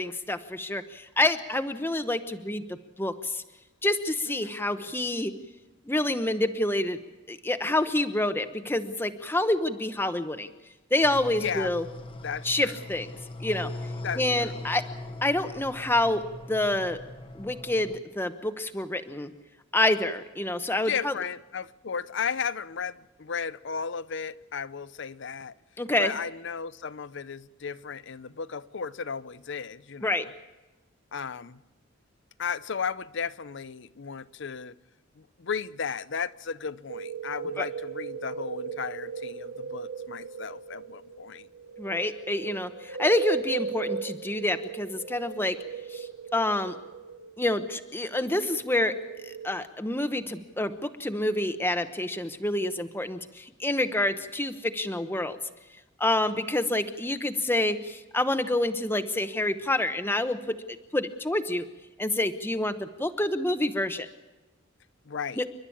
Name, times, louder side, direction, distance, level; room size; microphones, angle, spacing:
voice 1, 0.0-3.4 3.8-5.3 5.9-7.0 7.3-10.5 10.9-11.8 12.4-13.1 13.4-13.7 14.2-14.9 15.2-17.0 17.3-19.3 19.7-21.1 25.8-26.1 30.0-30.3 37.6-37.7 41.8-45.6 45.9-46.8 47.4-49.0 49.2-55.4 56.0-60.6 60.9-61.7 62.0-64.1 65.4-65.5, left 1 dB, 10° left, 0.9 m, -27 dB
Heater Warmup (powerful), 11.0-18.0, left 2 dB, 25° left, 1.2 m, -40 dB
voice 2, 11.3-11.7 12.2-12.8 14.0-14.6 20.8-25.5 26.0-30.3 31.1-31.6 32.4-34.8 35.2-41.5 65.1-65.4, left 6 dB, 65° left, 0.6 m, -35 dB
sound 1, 36.9-49.5, right 5 dB, 70° right, 1.1 m, -37 dB
29.5 x 12.0 x 8.6 m
head